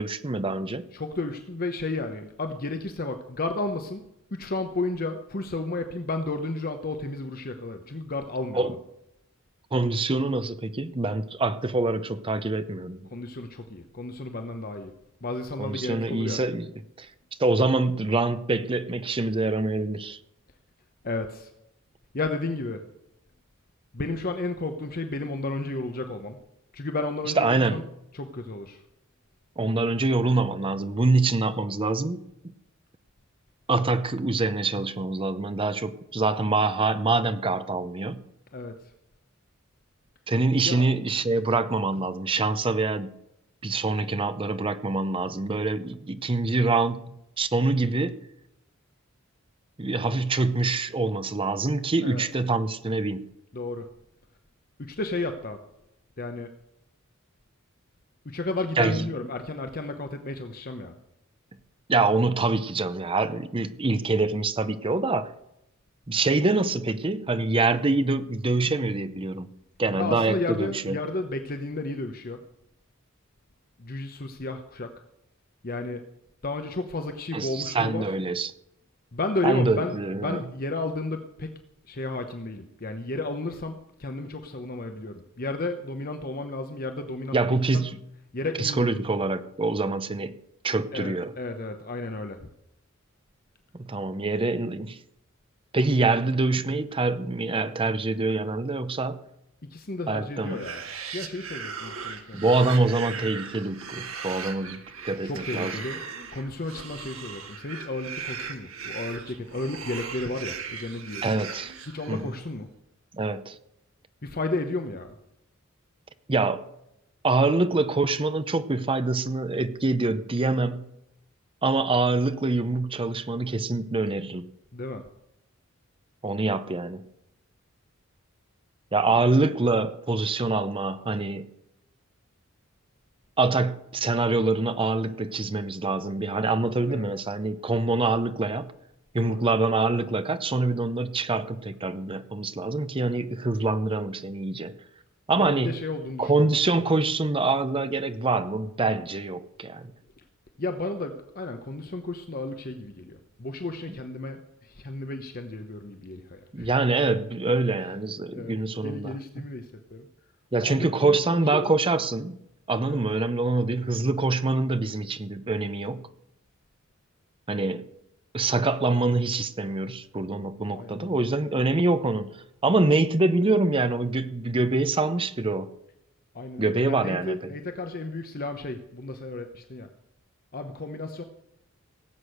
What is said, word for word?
Dövüştün mü daha önce? Çok dövüştüm ve şey yani abi gerekirse bak guard almasın. üç round boyunca full savunma yapayım. Ben dördüncü roundda o temiz vuruşu yakalarım. Çünkü guard almıyor. Kondisyonu nasıl peki? Ben aktif olarak çok takip etmiyorum. Kondisyonu çok iyi. Kondisyonu benden daha iyi. Bazı insanlar kondisyonu iyiyse yani. İşte o zaman round bekletmek işimize yaramayabilir. Evet. Ya dediğin gibi benim şu an en korktuğum şey benim ondan önce yorulacak olmam. Çünkü ben ondan işte önce aynen. Çok kötü olur. Ondan önce yorulmaman lazım. Bunun için ne yapmamız lazım? Atak üzerine çalışmamız lazım. Yani daha çok zaten ma madem guard almıyor. Evet. Senin işini ya. şeye bırakmaman lazım. Şansa veya bir sonraki roundlara bırakmaman lazım. Böyle ikinci round sonu gibi hafif çökmüş olması lazım ki evet. üçte tam üstüne bin. Doğru. üçte şey hatta yani üçe kadar gideceğim bilmiyorum. Erken erken nakavt etmeye çalışacağım ya. Ya onu tabii ki canım ya. İlk, ilk hedefimiz tabii ki o da. Şeyde nasıl peki? Hani yerde iyi dö dövüşemiyor diye biliyorum. Genelde aslında ayakta yerde, dövüşüyor. Yerde beklediğinden iyi dövüşüyor. Jiu-Jitsu siyah kuşak. Yani daha önce çok fazla kişiyi boğulmuş. Sen de öylesin. Ben de öyle ben, ben, ben yere aldığımda pek şeye hakim değilim. Yani yere alınırsam kendimi çok savunamayabiliyorum. Yerde dominant olmam lazım. Yerde dominant ya bu pis, yere psikolojik olarak o zaman seni çöktürüyor. Evet, evet, evet. Aynen öyle. Tamam. Yere peki yerde dövüşmeyi ter, tercih ediyor genelde yoksa İkisini de tercih ediyor ya. Ya şey söyleyecektim. Bu adam o zaman tehlikeli. Bu adama dikkat etmek lazım. Çok tehlikeli. Kondisyon açısından şey söyleyecektim. Sen hiç ağırlıklı koştun mu? Bu ağırlık ceket, ağırlık yelekleri var ya. Üzerine giyiyorsun. Evet. Hiç onunla Hı. koştun mu? Evet. Bir fayda ediyor mu ya? Ya ağırlıkla koşmanın çok bir faydasını etki ediyor diyemem. Ama ağırlıkla yumruk çalışmanı kesinlikle öneririm. Değil mi? Onu yap yani. Ya ağırlıkla pozisyon alma, hani atak senaryolarını ağırlıkla çizmemiz lazım. Bir hani anlatabildim mi mesela hani kombonu ağırlıkla yap, yumruklardan ağırlıkla kaç, sonra bir de onları çıkartıp tekrar bunu yapmamız lazım ki hani hızlandıralım seni iyice. Ama hani şey kondisyon koşusunda ağırlığa gerek var mı? Bence yok yani. Ya bana da aynen kondisyon koşusunda ağırlık şey gibi geliyor. Boşu boşuna kendime kendime işkence ediyorum gibi geliyor yani. Yani evet öyle yani evet, günün sonunda. Geliştiğimi de hissetmiyorum. Ya çünkü koşsan daha koşarsın. Anladın mı? Önemli olan o değil. Hızlı koşmanın da bizim için bir önemi yok. Hani sakatlanmanı hiç istemiyoruz burada bu noktada. O yüzden önemi yok onun. Ama Nate'i de biliyorum yani. O gö göbeği salmış biri o. Aynen. Göbeği yani var yani. Nate'e karşı en büyük silahım şey. Bunu da sen öğretmiştin ya. Abi kombinasyon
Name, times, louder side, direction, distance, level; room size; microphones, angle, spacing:
voice 1, 0.0-0.8 8.5-8.7 9.7-13.0 15.6-16.7 17.0-17.1 17.4-20.2 27.4-27.8 29.6-32.2 33.7-38.2 40.3-43.1 43.6-47.0 47.4-48.2 49.8-53.3 58.8-59.1 61.9-65.3 66.1-69.5 69.8-71.0 77.3-78.5 79.4-80.4 87.3-88.0 88.6-90.4 90.6-91.3 93.8-95.0 95.7-99.2 100.1-100.6 102.3-105.7 111.2-111.7 112.1-112.3 113.1-113.6 116.3-116.6 117.2-120.9 121.6-124.5 126.2-127.0 128.9-131.5 133.4-138.7 139.1-144.8 145.3-145.8 146.2-149.9 156.5-159.2 160.5-162.4 162.7-166.1 167.5-167.8 168.3-172.3 172.6-175.7 176.6-177.5, right 3 dB, 25° right, 0.7 m, -25 dB
voice 2, 0.9-4.0 4.3-8.8 13.1-14.9 15.2-16.4 21.0-21.5 22.1-22.8 23.9-26.4 26.7-27.8 28.1-28.8 38.5-38.8 40.6-40.9 52.0-52.2 53.5-53.9 54.8-55.6 56.2-56.5 58.2-60.9 69.9-72.4 73.8-74.9 75.6-76.0 76.4-78.1 79.1-80.0 80.2-81.5 81.9-87.8 88.3-89.0 90.9-92.5 99.7-100.8 101.1-102.4 105.2-106.0 106.3-111.3 111.9-112.7 114.2-115.2 124.7-125.0 136.9-137.1 139.2-139.4 145.4-146.5 150.6-156.7 158.3-160.1 160.6-161.7 162.9-163.0 170.7-171.2 176.3-179.9 180.5-181.2, left 2 dB, 45° left, 1.0 m, -33 dB
sound 1, 100.4-112.4, right 6 dB, 75° right, 1.9 m, -38 dB
17.5 x 8.3 x 6.7 m
head